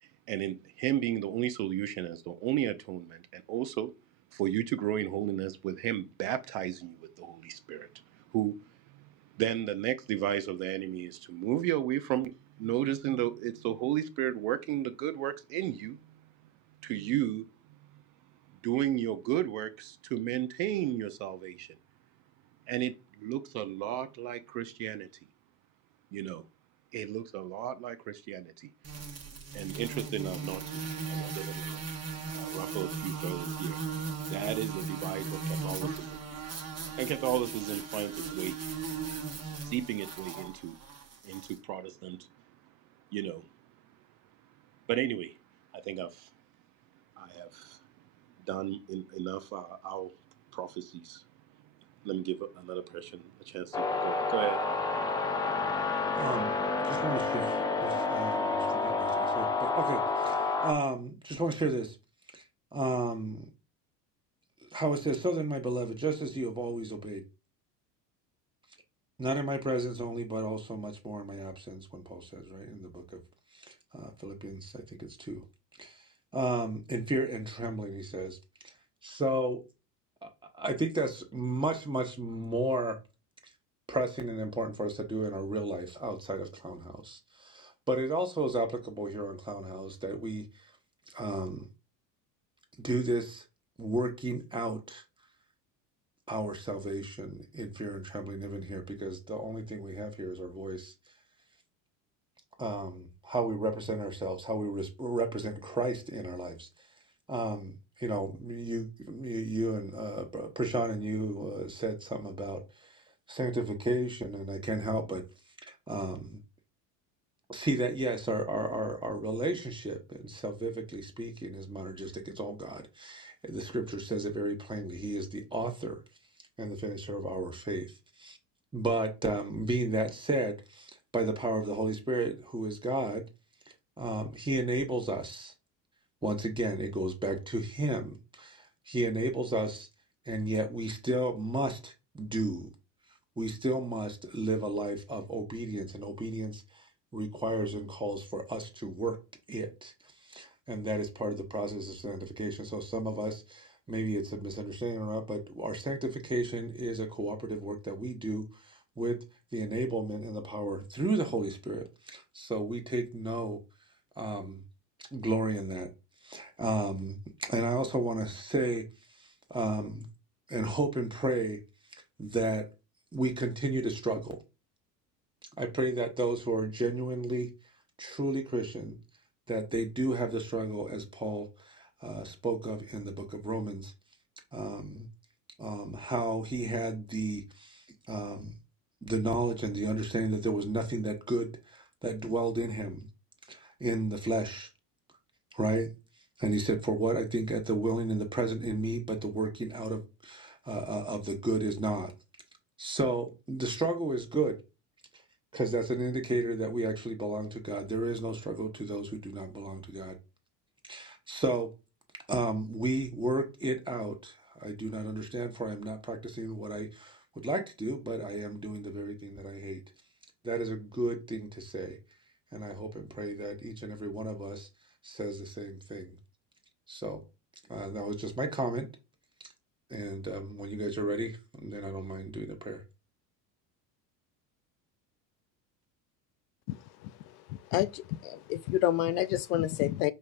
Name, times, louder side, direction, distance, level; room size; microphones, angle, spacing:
voice 1, 0.0-3.9 4.3-7.9 8.3-8.5 8.9-9.1 9.3-12.3 12.6-16.0 16.8-17.4 18.6-21.7 22.7-25.1 26.1-26.4 26.9-28.7 29.5-30.6 31.1-31.8 32.3-33.8 34.3-36.1 37.0-38.6 39.6-40.8 41.2-42.3 43.1-43.4 44.9-45.3 45.8-46.3 47.2-47.8 48.5-50.1 50.5-51.2 52.0-54.6, right 13 dB, 55° right, 0.7 m, -33 dB
sound 1, 28.8-41.6, right 5 dB, 30° right, 1.3 m, -37 dB
sound 2, 53.7-60.7, left 3 dB, 10° left, 0.3 m, -29 dB
voice 2, 56.1-56.5 56.8-62.0 62.3-62.4 62.7-63.5 64.6-67.2 69.2-73.2 73.5-75.4 75.8-76.0 76.3-78.4 78.6-78.7 79.0-79.6 80.2-80.3 80.5-83.0 83.9-90.7 91.1-91.7 92.8-93.4 93.8-95.0 96.3-100.9 102.6-106.7 107.3-113.0 113.3-115.2 115.7-116.4 117.5-126.0 126.6-128.4 128.7-133.2 134.0-135.5 136.2-139.9 140.2-142.7 143.4-146.9 147.1-149.2 149.5-149.9 150.2-159.2 159.5-163.6 164.2-164.6 165.1-165.9 166.2-168.8 169.2-170.1 170.5-171.6 172.2-172.7 173.1-174.4 175.6-177.5 178.0-179.0 179.5-183.9 184.5-185.1 185.6-188.5 189.0-193.1 193.5-194.7 195.5-195.9 196.4-202.1 202.8-204.5 205.5-210.2 210.8-211.7 212.3-219.8 220.4-222.0 222.5-224.7 225.0-226.1 226.9-227.2 227.7-228.9 229.9-232.8, right 2 dB, 10° right, 1.2 m, -33 dB
voice 3, 237.7-240.1, left 14 dB, 65° left, 0.5 m, -28 dB
5.4 x 3.1 x 2.5 m
hypercardioid pair, 75°, 50 cm